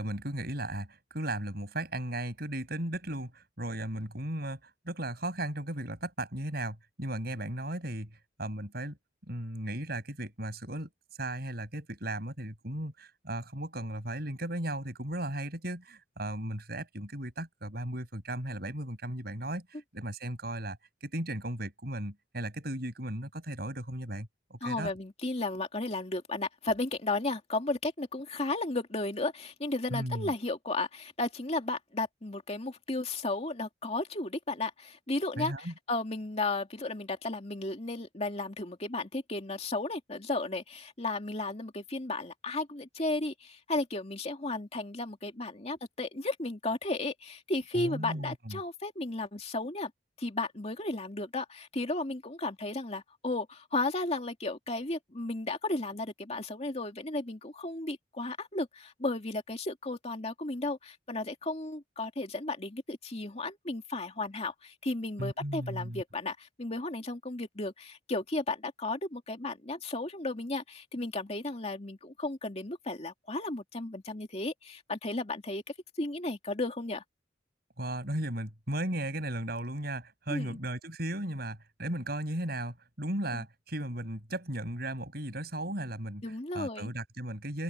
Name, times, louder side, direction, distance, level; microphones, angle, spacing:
voice 1, 0.0-9.0 9.3-10.9 11.2-24.9 29.9-30.3 35.4-35.7 47.7-48.6 65.2-66.0 77.8-87.6, right 1 dB, 55° right, 7.7 m, -36 dB
voice 2, 24.6-49.9 50.2-75.6 76.0-77.0 80.3-80.6 83.3-83.4 86.2-86.9, left 2 dB, 35° left, 2.5 m, -34 dB
head